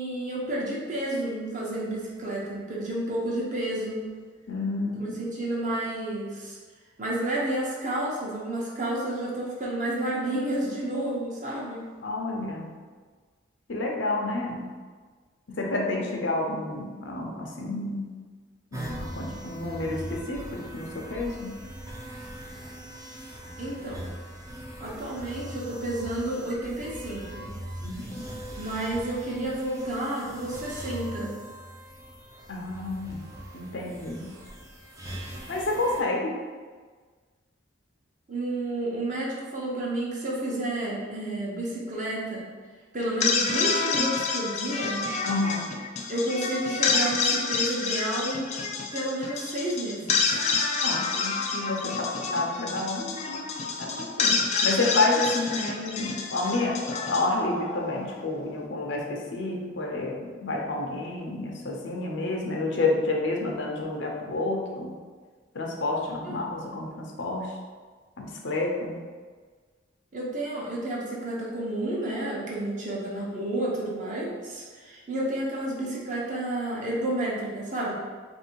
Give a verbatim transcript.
E eu perdi peso fazendo bicicleta, perdi um pouco de peso. Tô me sentindo mais, mais leve. E as calças, algumas calças já estão ficando mais larguinhas de novo, sabe? Olha, que legal, né? Você pretende chegar a algum, a- assim, um número específico no seu peso? Então, atualmente eu tô pesando oitenta e cinco, mas eu queria voltar com sessenta. Ah, entendi. Mas você consegue. Um, o médico falou pra mim que se eu fizer é, bicicleta pelo menos vinte minutos por dia, Aham. eu consigo chegar nesse peso ideal em pelo menos seis meses. Ah, se se você está focado para dar um, tá tranquilo. Mas você faz assim também ao ambiente, ao ar livre também, tipo, em algum lugar específico, é, vai com alguém, é sozinha mesmo, é no dia a dia mesmo, andando de um lugar para o outro, transporte normal, usa como transporte, a bicicleta. Eu tenho, eu tenho a bicicleta comum, né? Que a gente anda na rua e tudo mais. E eu tenho aquelas bicicletas ergométricas, sabe?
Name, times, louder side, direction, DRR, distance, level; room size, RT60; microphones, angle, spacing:
voice 1, 0.0-4.1 4.9-6.6 7.0-11.9 23.6-24.1 24.8-27.5 28.6-31.4 38.3-42.5 42.9-45.1 46.1-48.5 48.9-50.3 66.2-66.4 70.1-77.9, right 1 dB, 40° right, -4 dB, 0.9 m, -30 dB
voice 2, 4.5-5.1 12.0-12.7 13.7-14.7 15.6-18.1 18.7-21.6 27.8-28.0 32.5-33.3 33.5-34.3 35.5-36.3 45.2-45.7 50.8-53.4 53.8-64.9 65.5-67.5 68.2-69.0, left 2 dB, 75° left, 0 dB, 0.7 m, -29 dB
sound 1, 18.7-36.0, right 1 dB, 15° right, 0.5 m, -41 dB
sound 2, 43.0-58.3, left 5 dB, 35° left, 0.3 m, -28 dB
3.4 x 2.6 x 4.5 m, 1.5 s
head